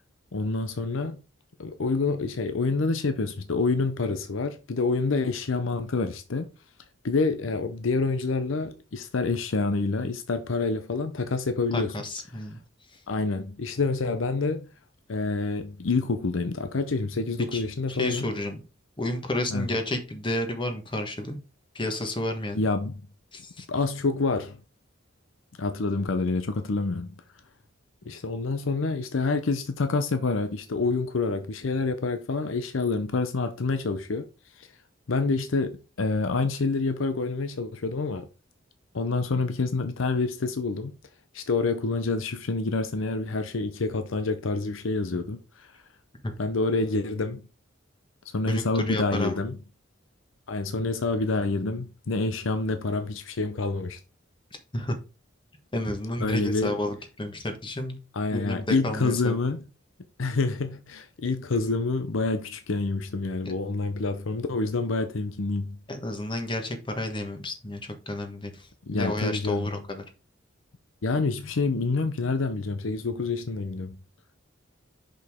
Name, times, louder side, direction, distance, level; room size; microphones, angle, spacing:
voice 1, 0.3-1.2 1.6-6.5 7.0-12.0 13.1-14.6 15.1-18.3 19.5-19.7 22.5-22.9 23.7-24.6 25.6-27.1 28.0-34.2 34.6-34.7 35.1-38.3 38.9-40.9 41.3-45.7 46.4-47.4 48.2-49.6 50.5-54.0 56.2-56.7 58.1-59.6 60.2-65.8 68.9-69.8 71.0-74.0, left 3 dB, 80° left, 0.7 m, -27 dB
voice 2, 11.7-12.6 12.9-13.0 17.5-17.6 17.9-18.6 19.0-21.4 21.7-22.6 23.3-23.7 46.2-46.3 48.5-49.4 54.7-55.0 55.7-58.0 58.3-59.4 63.4-63.5 65.9-70.0, left 1 dB, 25° left, 1.3 m, -31 dB
6.2 x 5.3 x 3.6 m
head